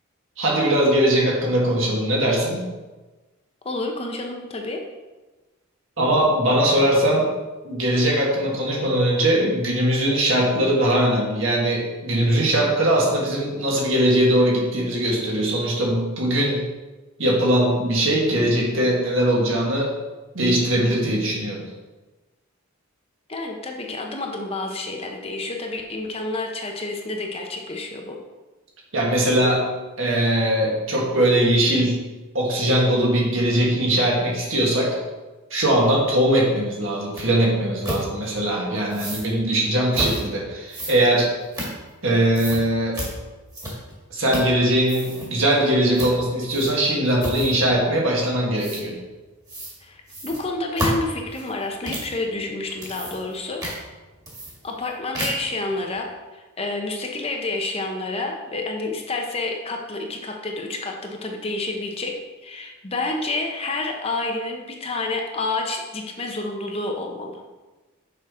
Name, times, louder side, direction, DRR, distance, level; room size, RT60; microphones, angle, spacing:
voice 1, 0.4-2.6 6.0-7.3 7.6-16.6 17.2-19.9 20.3-21.6 28.9-29.7 30.0-32.0 32.3-35.0 35.5-41.3 42.0-43.0 44.1-48.9, right 1 dB, 65° right, -2 dB, 1.8 m, -20 dB
voice 2, 3.6-4.8 23.3-28.2 49.8-53.7 54.6-62.2 62.4-67.4, left 2 dB, 30° left, 2 dB, 0.7 m, -29 dB
sound 1, 37.2-37.3 37.8-38.0 38.9-39.3 39.9-40.2 40.7-42.1 42.3-42.6 42.9-43.1 43.5-43.9 44.3-44.6 44.8-45.3 46.0-46.2 46.5-46.9 47.2-47.6 48.6-48.8 49.5-49.8 50.1-52.1 52.6-53.3 53.6-53.8 54.3-54.9 55.1-55.5, equal, 15° right, 1.8 m, -30 dB
6.6 x 5.7 x 3.7 m, 1.2 s
head